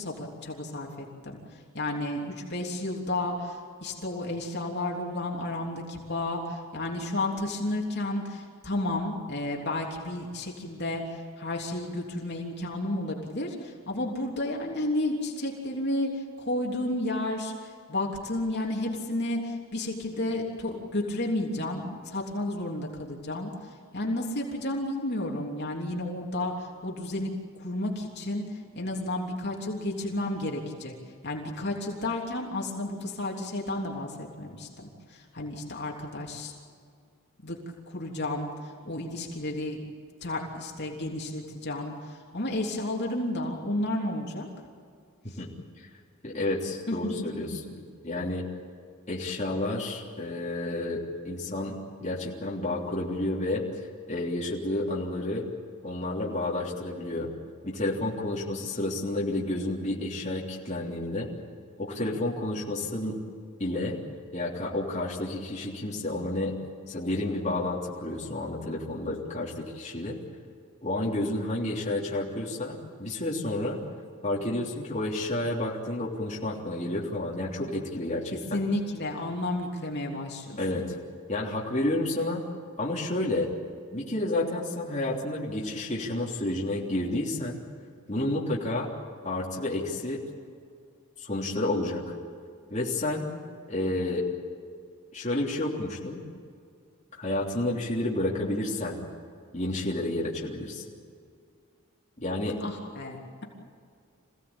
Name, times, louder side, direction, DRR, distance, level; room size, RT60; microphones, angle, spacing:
voice 1, 0.0-1.4 1.7-23.5 23.9-27.3 27.6-30.9 31.2-36.5 37.4-37.6 37.9-38.5 38.8-39.8 40.2-44.5 45.3-45.4 46.9-47.1 78.5-80.8 102.6-103.2, left 1 dB, 50° left, -1 dB, 3.3 m, -32 dB
voice 2, 46.2-47.5 48.0-48.4 49.1-53.6 54.1-55.5 55.8-57.3 57.6-61.3 61.8-63.2 63.6-64.0 64.3-66.5 66.9-70.2 70.8-73.8 74.2-78.6 80.6-80.9 81.3-82.4 82.8-83.5 83.9-87.6 88.1-88.9 89.2-90.2 91.2-92.0 92.7-93.3 93.7-94.3 95.1-96.2 97.2-99.0 99.5-100.8 102.2-102.6, left 1 dB, 30° left, -4 dB, 3.4 m, -30 dB
26.5 x 17.0 x 8.9 m, 2.2 s
head